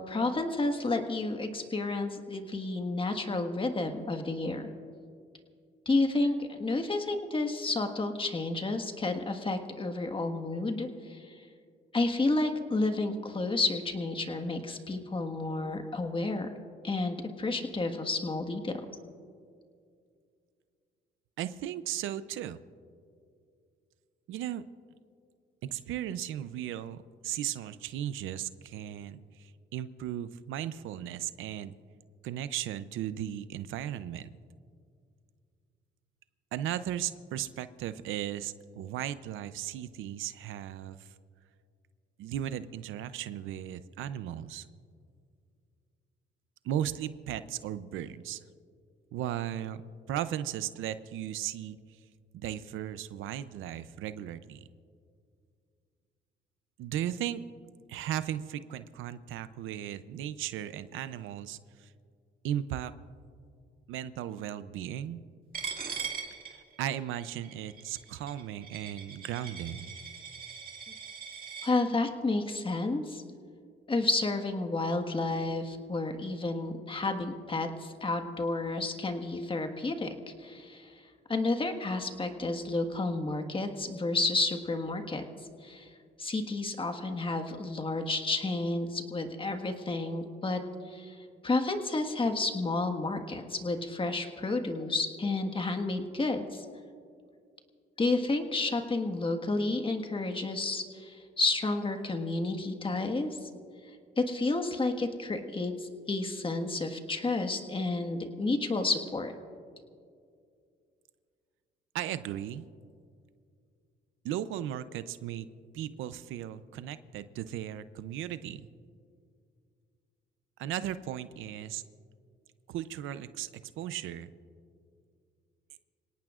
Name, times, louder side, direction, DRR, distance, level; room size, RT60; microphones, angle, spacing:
voice 1, 0.0-4.7 5.8-11.4 11.9-16.5 16.8-18.8 71.6-73.2 73.9-80.9 81.3-85.2 85.6-85.9 86.2-90.6 90.9-91.1 91.4-96.6 98.0-103.5 104.2-109.3, left 2 dB, 25° left, 6 dB, 1.5 m, -31 dB
voice 2, 21.4-22.6 24.3-24.6 25.6-31.7 32.2-34.3 36.5-41.1 42.2-44.6 46.6-48.4 49.1-49.8 50.1-51.8 52.3-54.6 56.8-57.4 57.9-61.9 62.4-62.9 63.9-65.2 66.5-69.9 111.9-112.6 114.2-115.5 115.7-118.6 120.6-121.8 122.7-124.3, right 11 dB, 90° right, 13 dB, 0.6 m, -36 dB
Coin (dropping), 65.5-71.7, right 6 dB, 45° right, 2.1 m, -41 dB
26.5 x 18.0 x 2.5 m, 2.3 s
cardioid pair, 90°, 20 cm